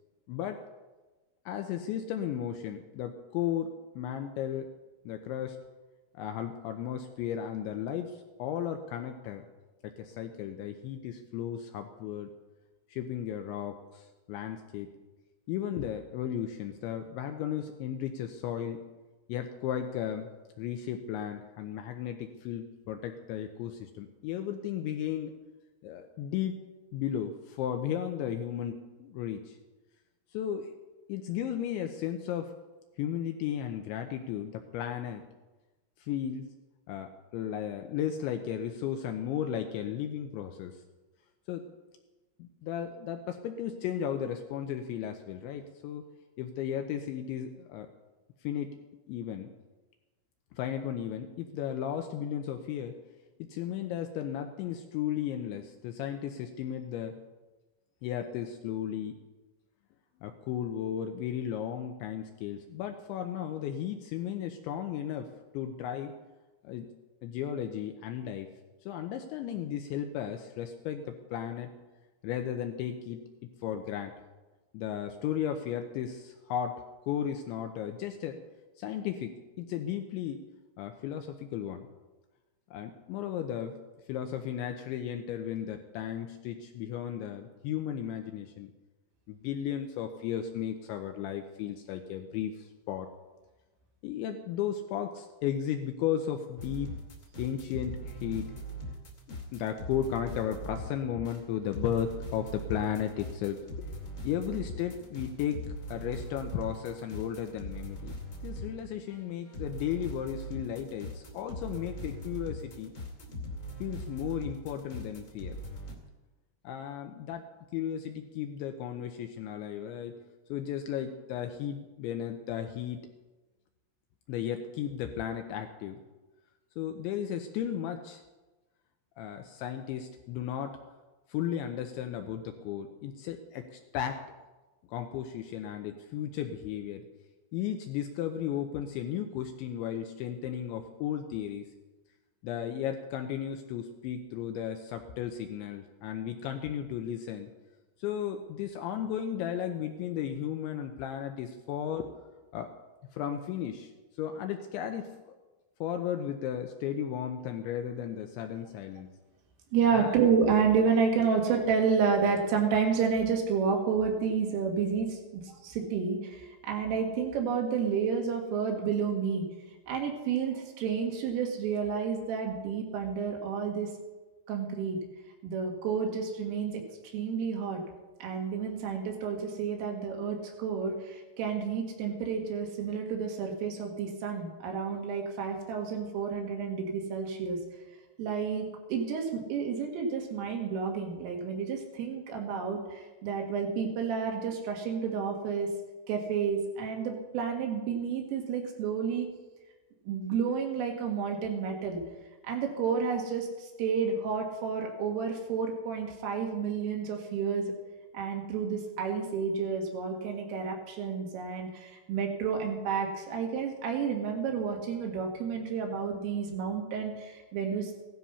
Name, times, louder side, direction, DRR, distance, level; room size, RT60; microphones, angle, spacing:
voice 1, 1.5-4.7 5.1-5.6 6.1-9.5 9.8-12.3 12.9-14.9 15.5-18.9 19.3-20.3 20.6-25.3 25.8-26.6 26.9-29.6 30.3-30.7 31.1-32.5 33.0-35.2 36.0-36.5 36.9-40.8 41.5-41.7 42.4-46.0 46.4-47.9 48.4-48.8 49.1-49.5 50.5-53.0 53.4-57.2 58.0-59.1 60.2-66.1 66.6-66.9 67.2-68.5 68.8-71.0 71.3-71.7 72.2-73.3 73.6-74.1 74.7-78.4 78.8-80.4 80.8-81.9 82.7-83.8 84.1-88.7 89.3-93.1 94.0-96.9 97.4-98.5 99.3-103.9 104.2-105.6 105.9-112.9 113.8-115.6 116.6-117.4 117.7-120.2 120.5-123.0 124.3-126.0 126.8-128.2 129.2-130.8 131.3-134.2 134.9-137.0 137.5-141.7 142.4-147.5 148.0-152.1 152.5-152.7 153.1-153.9 154.2-155.3 155.8-159.1 159.9-160.2, left 9 dB, 80° left, 5 dB, 2.7 m, -35 dB
sound 1, 96.6-108.8 109.1-115.9, equal, 35° left, 1.6 m, -41 dB
voice 2, 159.7-169.5 169.9-173.9 174.5-175.0 175.4-177.8 178.2-187.6 188.2-195.7 196.1-199.3 200.1-202.0 202.4-207.7 208.1-217.9, right 6 dB, 75° right, 2 dB, 4.5 m, -30 dB
16.5 x 13.0 x 5.6 m, 1.2 s
omnidirectional pair, 6.0 m